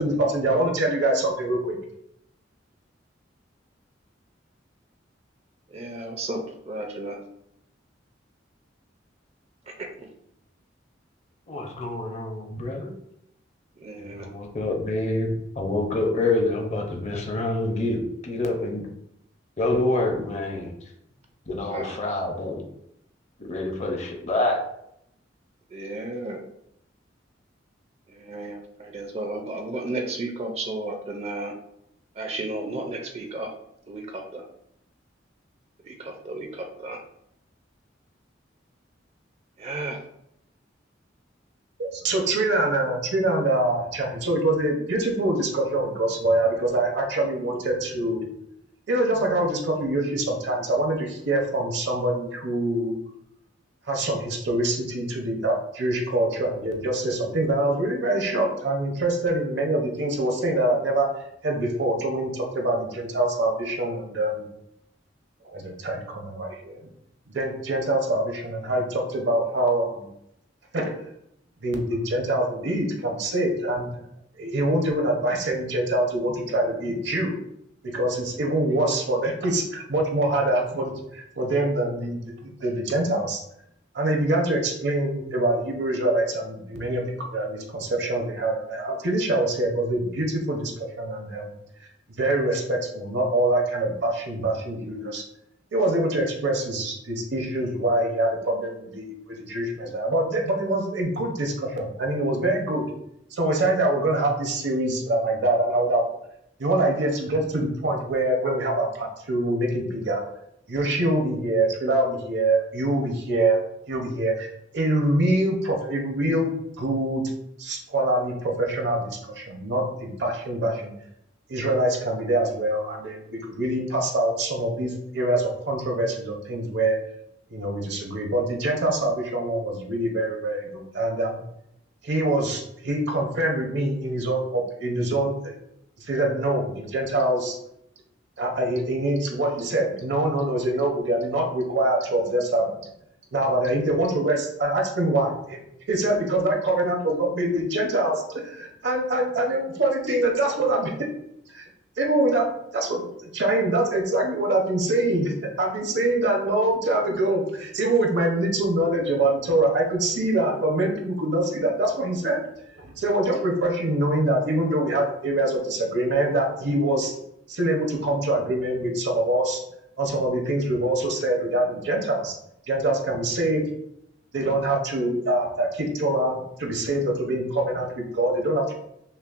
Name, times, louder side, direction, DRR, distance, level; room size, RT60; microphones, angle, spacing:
voice 1, 0.0-1.8 41.8-48.3 48.9-53.0 53.9-61.1 61.4-64.4 65.4-66.8 67.3-70.1 70.7-70.9 71.6-73.9 74.4-77.3 77.8-83.4 83.9-87.1 87.3-91.5 92.2-95.2 95.7-102.8 103.3-106.0 106.6-110.2 110.7-113.6 113.9-117.2 117.6-120.9 121.5-127.0 127.5-131.4 132.0-135.5 136.1-137.5 138.4-142.8 143.3-145.6 145.9-150.9 151.5-151.6 152.0-152.5 152.7-162.4 162.8-167.1 167.5-169.6 170.0-172.3 172.7-173.6 174.3-178.8, right 1 dB, 65° right, 2 dB, 0.7 m, -24 dB
voice 2, 5.7-7.2 9.8-10.1 13.8-14.3 21.7-22.0 25.7-26.4 28.1-31.5 32.2-33.5 33.9-34.4 35.8-37.0 39.6-40.0, right 2 dB, 35° right, 3 dB, 0.4 m, -33 dB
voice 3, 11.5-13.0 14.1-18.9 19.6-20.7 21.5-22.7 23.4-24.6, left 2 dB, 40° left, 2 dB, 0.6 m, -27 dB
5.5 x 2.0 x 2.4 m, 0.76 s
head